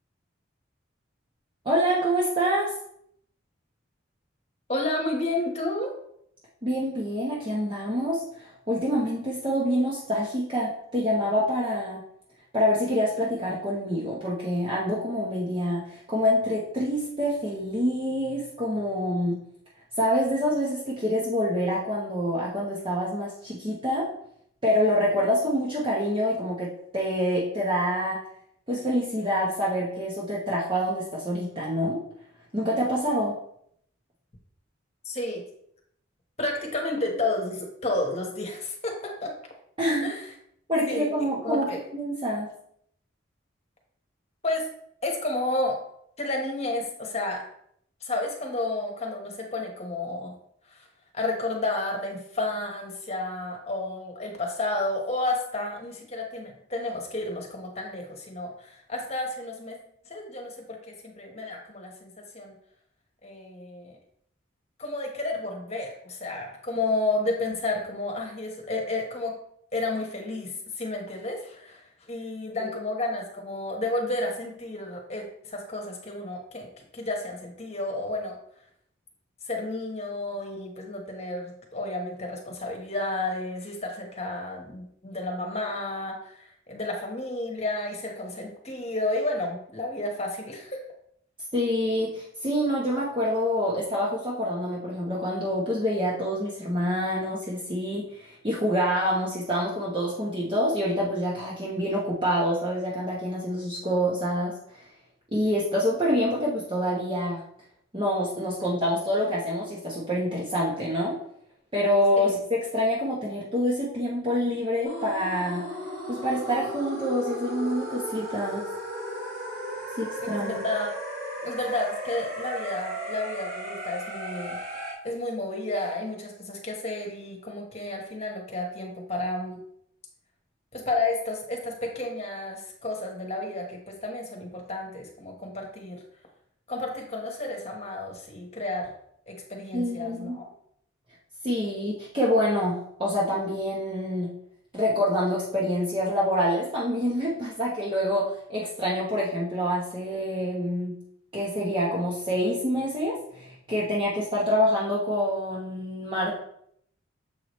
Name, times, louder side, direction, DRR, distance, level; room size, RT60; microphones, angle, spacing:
voice 1, 1.6-2.7 6.6-12.0 12.5-19.4 20.0-24.1 24.6-28.2 28.7-32.0 32.5-33.3 39.8-40.1 40.7-41.7 41.9-42.5 72.6-72.7 91.5-104.8 105.3-107.4 107.9-111.2 111.7-115.6 116.1-118.6 120.0-120.6 139.7-140.3 141.4-144.3 144.7-150.9 151.3-156.4, equal, 25° right, -5 dB, 1.0 m, -26 dB
voice 2, 4.7-5.9 35.0-35.4 36.4-39.3 40.0-40.3 40.9-41.8 44.4-44.7 45.0-45.8 46.2-47.5 48.0-50.3 50.7-50.9 51.1-59.8 60.1-62.5 63.2-64.0 64.8-69.4 69.7-76.7 76.9-78.4 79.5-90.8 112.2-112.3 120.2-120.9 121.4-129.6 130.7-136.0 136.7-138.9 139.3-140.4, left 2 dB, 30° left, 1 dB, 1.2 m, -31 dB
sound 1, 114.8-124.9, equal, 45° right, 2.4 m, -35 dB
7.3 x 4.8 x 3.1 m, 0.69 s
head